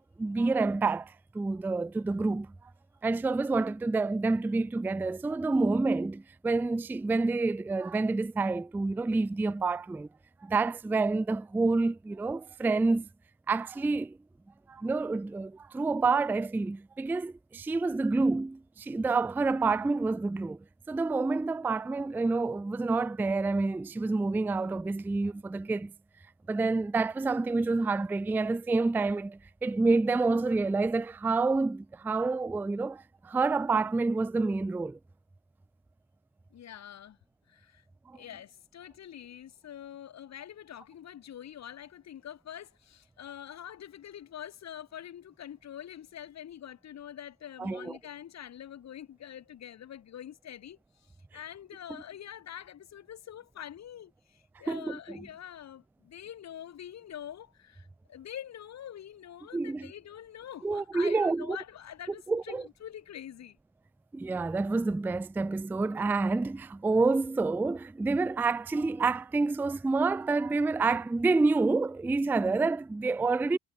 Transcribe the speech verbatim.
be an empath to the to the group, and she always wanted to them, them to be together. So the moment when she when they uh, when they decide to you know leave the apartment, that's when the whole you know friends actually you know uh, threw apart, I feel, because she was the glue. She the her apartment was the glue. So the moment the apartment you know was not there, I mean, she was moving out obviously for the kids, but then that was something which was heartbreaking. At the same time, it it made them also realize that how how uh, you know her apartment was the main role. Yeah. Yes, totally. So, uh, while you were talking about Joey, all I could think of was uh, how difficult it was uh, for him to control himself when he got to know that uh, I know. Monica and Chandler were going uh, together, were going steady. And uh, yeah, that episode was so funny. Uh, yeah, they know, we know. They know, we know that they don't know. No, we I don't know. know. What, that was tr- truly crazy. Yeah, that was the best episode. And also, they were actually acting so smart that they were act they knew each other, that they already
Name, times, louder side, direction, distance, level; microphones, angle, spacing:
voice 1, 0.2-2.5 3.0-10.1 10.4-13.1 13.5-14.2 14.7-20.6 20.9-25.9 26.5-35.0 38.1-38.2 47.6-47.9 54.7-55.2 59.5-59.9 60.6-61.6 62.3-62.6 64.1-73.6, right 3 dB, 5° right, 0.3 m, -28 dB
voice 2, 36.5-37.2 37.5-37.8 38.1-63.6, left 10 dB, 60° left, 2.5 m, -45 dB
cardioid pair, 90°, 30 cm